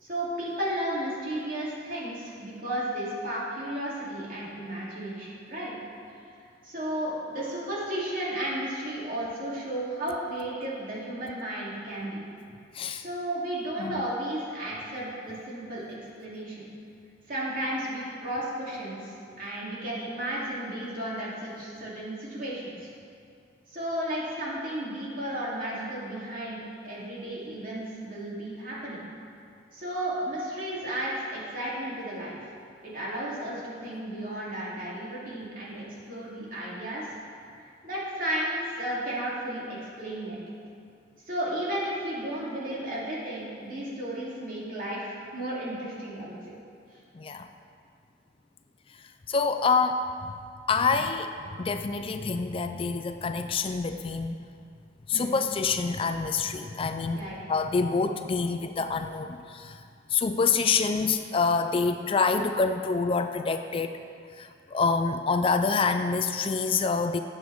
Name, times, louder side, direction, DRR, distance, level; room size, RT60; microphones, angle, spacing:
voice 1, 0.0-5.7 6.6-12.2 12.9-16.6 17.3-22.9 23.7-29.0 29.7-32.5 32.8-37.1 37.8-40.4 41.3-46.4 55.1-55.4 57.1-57.5, right 1 dB, 50° right, -7 dB, 3.0 m, -33 dB
voice 2, 12.7-13.0 13.8-14.1 47.2-47.5 49.3-50.0 50.7-51.3 51.6-54.4 55.1-59.8 60.1-64.0 64.4-67.2, left 4 dB, 30° left, 8 dB, 0.3 m, -26 dB
18.0 x 7.8 x 3.6 m, 2.3 s
head